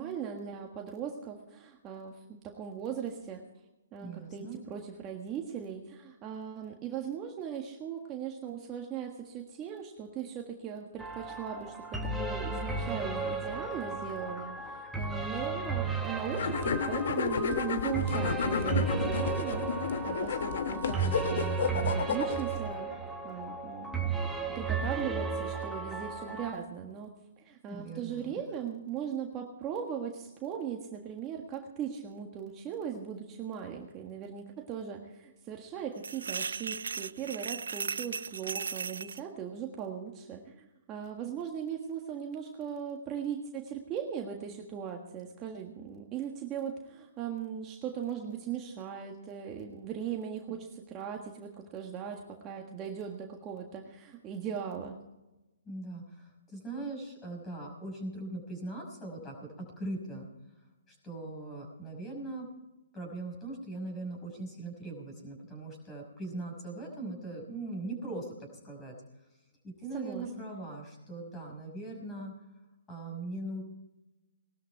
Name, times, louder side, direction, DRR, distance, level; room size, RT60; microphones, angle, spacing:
voice 1, 0.0-3.4 3.9-22.9 23.2-24.0 24.5-55.0 69.9-70.5, right 8 dB, 20° right, 1 dB, 1.6 m, -39 dB
voice 2, 4.0-4.6 27.7-28.4 55.6-60.3 60.9-62.5 62.9-68.9 69.6-72.3 72.9-73.6, right 2 dB, 15° left, 1 dB, 5.7 m, -40 dB
sound 1, 11.0-26.5, right 4 dB, 5° right, 1.7 m, -34 dB
sound 2, 16.3-22.6, left 6 dB, 60° left, 1.2 m, -32 dB
sound 3, 36.0-39.2, right 5 dB, 75° right, 0.5 m, -37 dB
19.0 x 12.5 x 4.7 m, 1.0 s
hypercardioid pair, 145°, 0 cm